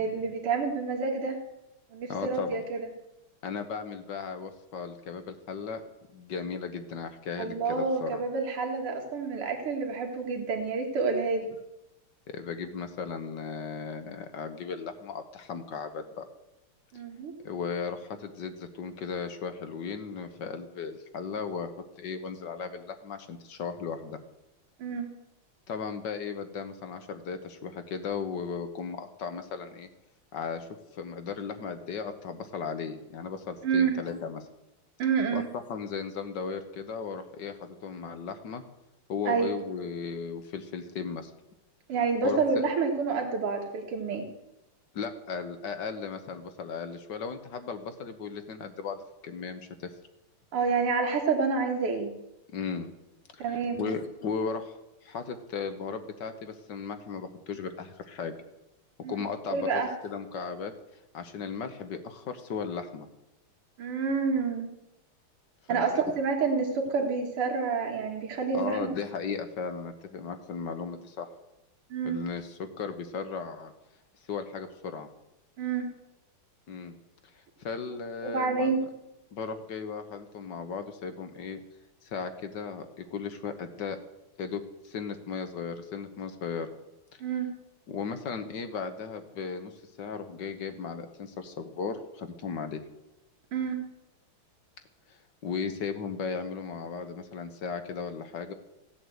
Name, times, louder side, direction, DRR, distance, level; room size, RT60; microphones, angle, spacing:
voice 1, 0.0-1.4 1.9-2.9 7.4-11.5 16.9-17.3 24.8-25.1 33.6-34.0 35.0-35.5 39.3-39.5 41.9-44.3 50.5-52.1 53.4-53.9 59.0-59.2 59.5-59.9 63.8-64.7 65.7-68.9 71.9-72.2 75.6-75.9 78.2-78.8 87.2-87.5 93.5-93.8, right 5 dB, 85° right, 2 dB, 2.6 m, -28 dB
voice 2, 2.1-2.6 3.4-5.8 6.1-8.2 12.3-16.2 17.4-21.7 22.0-24.2 25.7-29.9 30.3-34.5 35.3-38.6 39.1-41.3 42.2-42.6 44.9-49.7 52.5-52.9 53.3-54.7 55.0-58.3 59.1-59.7 60.0-60.7 61.1-63.1 65.7-65.8 68.5-71.3 72.0-73.7 74.3-75.1 76.7-77.0 77.3-78.9 79.3-81.6 82.0-84.0 84.4-86.7 87.1-87.2 87.9-89.7 90.0-92.8 95.1-98.5, left 5 dB, 60° left, 8 dB, 1.5 m, -36 dB
15.5 x 8.2 x 7.8 m, 0.93 s
omnidirectional pair, 2.4 m